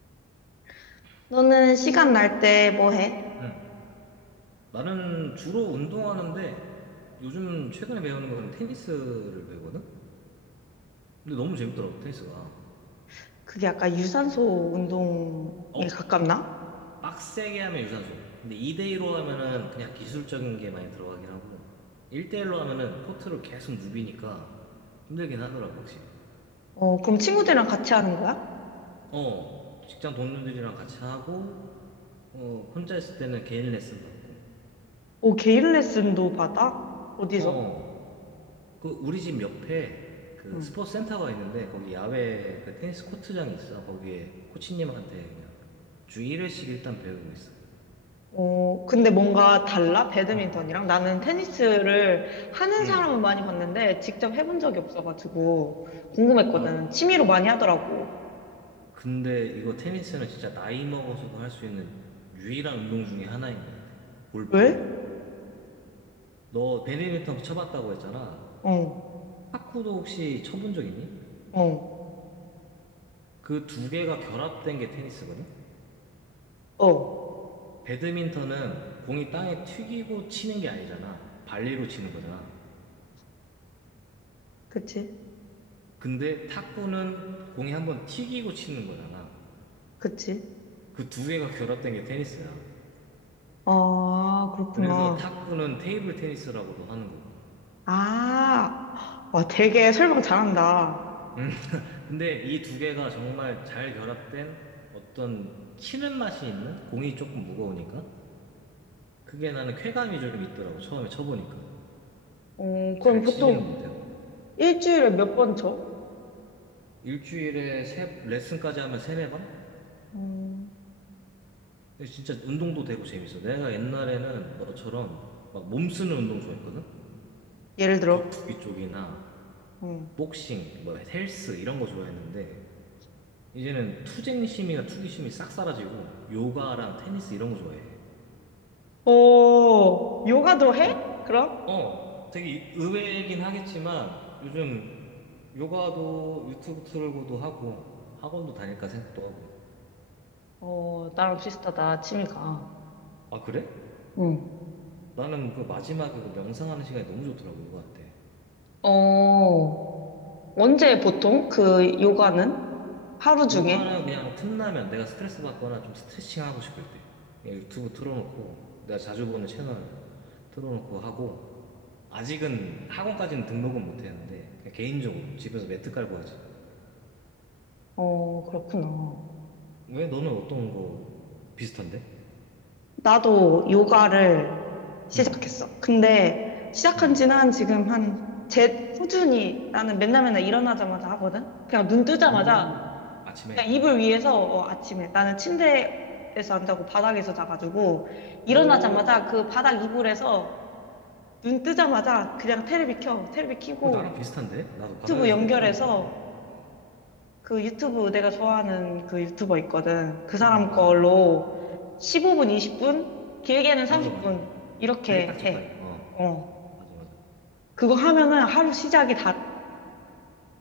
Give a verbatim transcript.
너는 시간 날 때 뭐 해? 응. 나는 주로 운동하는데 요즘 최근에 배우는 거는 테니스를 배우거든? 근데 너무 재밌더라고, 테니스가. 그게 약간 유산소 운동에 어, 가깝나? 빡세게 하면 유산소. 근데 이 대이로 하면은 그냥 기술적인 게 많이 들어가긴 하고 일 대일로 하면은 코트를 계속 누비니까 힘들긴 하더라고, 확실히. 어, 그럼 친구들이랑 같이 하는 거야? 어, 직장 동료들이랑 같이 하고 어, 혼자 있을 때는 개인 레슨 받고. 오, 개인 레슨도 받아? 어디서? 어, 그 우리 집 옆에 그 응. 스포츠 센터가 있는데 거기 야외 그 테니스 코트장이 있어. 거기에 코치님한테 그냥 주 일 회씩 일단 배우고 있어. 어, 근데 뭔가 달라? 배드민턴이랑? 나는 테니스를 하는 응. 사람은 많이 봤는데 직접 해본 적이 없어가지고 궁금했거든. 어, 취미로 많이 하더라고. 근데 이거 테니스는 진짜 나이 먹어서도 할 수 있는 유일한 운동 중에 하나인 것 같아. 골프랑. 왜? 너 배드민턴 쳐봤다고 했잖아. 어, 탁구도 혹시 쳐본 적 있니? 어, 그 두 개가 결합된 게 테니스거든? 어. 배드민턴은 공이 땅에 튀기고 치는 게 아니잖아. 발리로 치는 거잖아. 그치? 근데 탁구는 공이 한번 튀기고 치는 거잖아. 그치? 그 두 개가 결합된 게 테니스야. 아, 그래서 그렇구나. 탁구는 테이블 테니스라고도 하는 거고. 아, 와, 되게 설명 잘한다. 음, 근데 이 두 개가 정말 잘 결합된 어떤 치는 맛이 있는 공이 조금 무거우니까 그게 나는 쾌감이 좀 있더라고. 처음에 쳐보니까 어, 그럼 잘 치지는 보통 못해요. 일주일에 몇 번 쳐? 일주일에 세, 레슨까지 하면 세네 번? 음, 근데 진짜 운동도 되고 재밌어. 내가 옛날에는 너처럼 막 몸 쓰는 운동 좋아했거든. 예를 들어? 격투기 쪽이나 음. 복싱, 뭐 헬스 이런 거 좋아했는데 이제는 투쟁심이나 투기심이 싹 사라지고 요가랑 테니스 이런 거 좋아해. 오, 요가도 해? 그럼? 어, 되게 의외이긴 하겠지만 요즘 요가도 유튜브 틀고도 하고 학원도 다닐까 생각도 하고. 어, 나랑 비슷하다, 취미가. 아, 그래? 응. 나는 그 마지막에 그 명상하는 시간이 너무 좋더라고, 요가한테. 어, 언제 보통 그 요가는? 하루 중에? 요가는 그냥 틈나면 내가 스트레스 받거나 좀 스트레칭 하고 싶을 때 그냥 유튜브 틀어놓고 내가 자주 보는 채널 틀어놓고 하고. 아직은 학원까지는 등록은 못 했는데 그냥 개인적으로 집에서 매트 깔고 하지. 어, 그렇구나. 왜 너는 어떤 거 비슷한데? 나도 요가를 응. 시작했어. 근데 시작한 응. 지는 한 지금 한, 제, 꾸준히 나는 맨날 맨날 일어나자마자 하거든? 그냥 눈 뜨자마자 오, 그냥 아침에? 이불 위에서 어, 아침에 나는 침대에서 안 자고 바닥에서 자가지고 일어나자마자 오, 그 바닥 이불에서 눈 뜨자마자 그냥 테레비 켜, 테레비 그거 나랑 켜고 비슷한데? 나도 유튜브 바닥에서 못 자는데. 연결해서 그 유튜브 내가 좋아하는 그 유튜버 있거든. 그 사람 응. 걸로 십오 분, 이십 분, 길게는 맞아, 맞아. 삼십 분 그게 이렇게 딱 적당해. 해. 어, 어. 맞아, 맞아. 그거 하면은 하루 시작이 다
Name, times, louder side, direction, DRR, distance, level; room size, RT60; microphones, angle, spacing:
voice 1, 1.3-3.1 13.1-16.4 26.8-28.4 35.2-36.7 37.2-37.6 40.5-40.7 48.3-55.7 56.1-58.1 64.5-64.8 68.6-68.9 71.5-71.8 76.8-77.0 84.7-85.1 90.0-90.4 93.7-95.2 97.9-101.0 112.6-113.7 114.6-115.8 120.1-120.7 127.8-128.2 129.8-130.1 139.1-141.0 141.3-141.5 150.6-152.6 154.2-154.4 158.8-159.8 160.6-162.5 163.2-163.8 178.0-179.2 183.0-184.6 185.1-186.4 186.7-188.2 188.5-192.7 193.6-195.9 196.4-198.0 198.5-200.5 201.4-204.0 205.1-206.1 207.4-211.4 212.0-213.1 213.4-214.4 214.8-215.6 216.1-216.4 217.8-219.3, left 5 dB, 45° left, 15 dB, 0.4 m, -21 dB
voice 2, 4.7-6.7 7.2-9.9 11.2-12.6 15.7-15.9 17.0-21.7 22.1-24.5 25.1-26.1 29.1-29.5 29.8-31.6 32.3-34.1 37.4-37.9 38.8-40.0 40.4-45.5 46.1-47.5 50.3-50.5 52.8-53.1 56.5-56.7 57.1-57.2 58.9-61.9 62.3-63.8 64.3-64.7 66.5-68.4 69.5-71.1 73.4-75.5 77.8-82.5 86.0-89.3 90.9-92.6 94.8-97.2 101.3-104.6 104.9-105.5 105.8-108.1 109.3-111.6 113.0-113.7 117.0-119.5 122.0-125.3 125.5-126.9 128.1-129.2 130.2-132.6 133.5-138.0 140.8-141.0 141.7-142.0 142.3-144.9 145.5-147.8 148.2-149.4 153.3-153.7 155.2-158.1 163.5-167.0 167.4-168.6 168.9-169.9 170.3-171.4 172.1-176.4 179.9-181.0 181.6-182.0 185.1-185.4 187.0-187.2 192.3-192.9 193.3-193.6 195.1-195.3 198.5-199.0 203.8-206.1 206.5-206.7 210.4-210.9 213.9-214.2 215.1-216.1 216.8-217.1, right 3 dB, 55° right, 4 dB, 0.4 m, -33 dB
19.5 x 10.0 x 4.3 m, 2.9 s
head